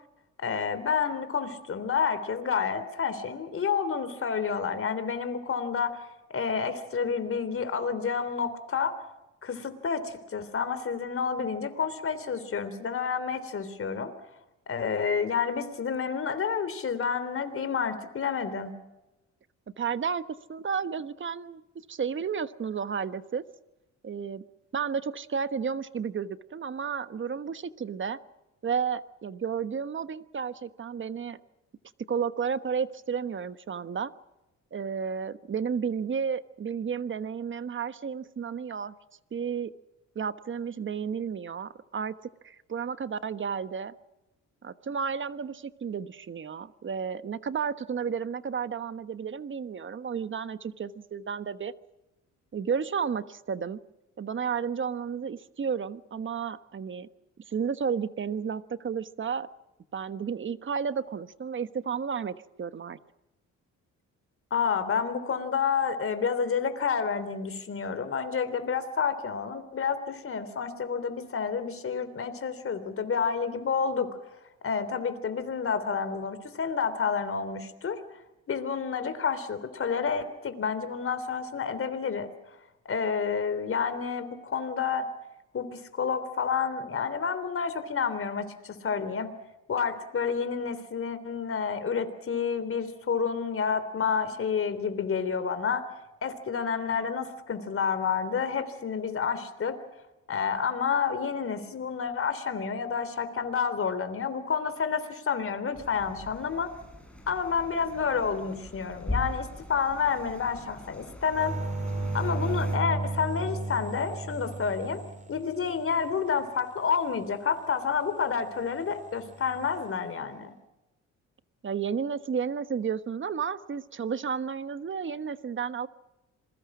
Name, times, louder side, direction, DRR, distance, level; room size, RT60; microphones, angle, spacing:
voice 1, 0.4-6.0 6.3-8.9 9.4-14.1 14.7-18.7 64.5-74.1 74.6-78.0 78.5-82.3 82.9-85.1 85.5-89.3 89.7-95.8 96.2-99.8 100.3-106.7 107.3-111.5 112.1-115.0 115.3-120.5, left 6 dB, 45° left, 11 dB, 3.5 m, -29 dB
voice 2, 19.8-20.2 20.5-21.6 21.9-23.4 24.0-24.4 24.7-28.2 28.6-31.4 32.1-34.1 34.7-38.9 39.3-39.7 40.1-42.1 42.4-43.9 44.6-51.7 52.5-53.8 54.2-57.1 57.5-59.5 59.9-63.0 121.6-125.9, right 6 dB, 40° right, 12 dB, 1.3 m, -32 dB
sound 1, 105.7-112.8, left 1 dB, 5° left, 7.3 m, -40 dB
sound 2, 111.3-116.0 119.2-119.8, right 2 dB, 25° right, 4.2 m, -33 dB
27.0 x 21.5 x 6.2 m, 0.98 s
cardioid pair, 90°, 30 cm